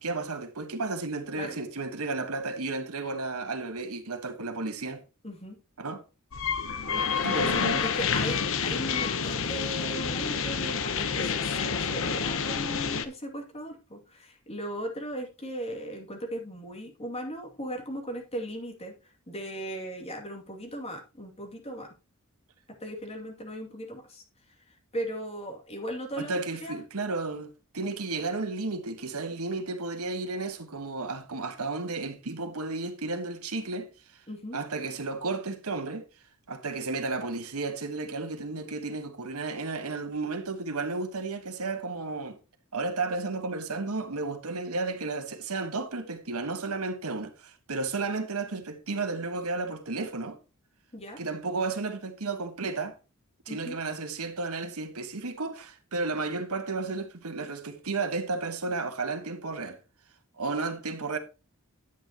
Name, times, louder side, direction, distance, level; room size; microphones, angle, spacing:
voice 1, 0.0-5.0 5.8-6.0 7.2-7.9 26.2-33.9 34.5-36.1 36.5-42.4 42.7-50.4 51.2-52.9 53.5-59.8 60.4-61.2, right 3 dB, 75° right, 1.4 m, -33 dB
voice 2, 5.2-5.6 7.5-18.9 19.3-21.9 22.8-24.2 24.9-26.8 34.3-34.6 50.9-51.2 53.5-53.8, equal, 30° left, 2.5 m, -37 dB
sound 1, 6.3-13.0, left 6 dB, 65° left, 0.9 m, -28 dB
10.0 x 8.9 x 3.0 m
head